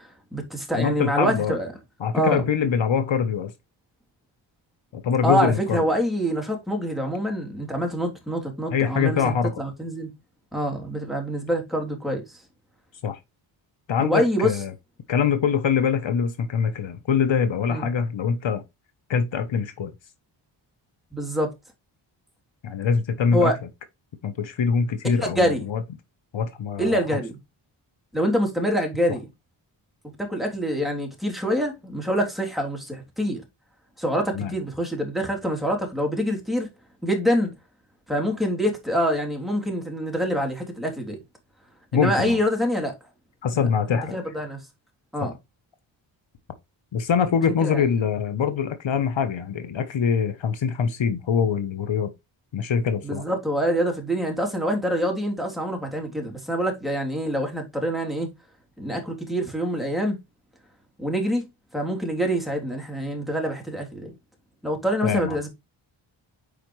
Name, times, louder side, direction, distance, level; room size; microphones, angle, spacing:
voice 1, 0.0-1.7 2.1-2.4 5.2-10.1 10.5-12.2 14.0-14.5 17.7-17.9 21.1-21.5 23.3-23.6 25.2-25.6 26.8-27.4 28.1-29.2 30.2-33.4 34.0-36.7 37.0-37.5 38.1-41.2 41.9-42.9 43.6-44.6 45.1-45.3 47.5-47.8 53.0-58.3 58.8-60.2 61.0-61.5 61.7-64.1 64.6-65.5, equal, ahead, 3.2 m, -25 dB
voice 2, 0.7-1.6 2.0-3.5 4.9-5.8 8.7-9.6 13.0-13.2 13.9-14.7 15.1-18.6 19.1-19.9 22.6-23.5 24.2-25.8 26.3-27.2 29.1-29.2 34.3-34.5 41.9-42.4 43.4-44.2 45.2-45.3 46.9-52.1 52.5-53.2 65.0-65.4, left 6 dB, 65° left, 1.2 m, -24 dB
8.8 x 5.0 x 3.2 m
cardioid pair, 70°, 48 cm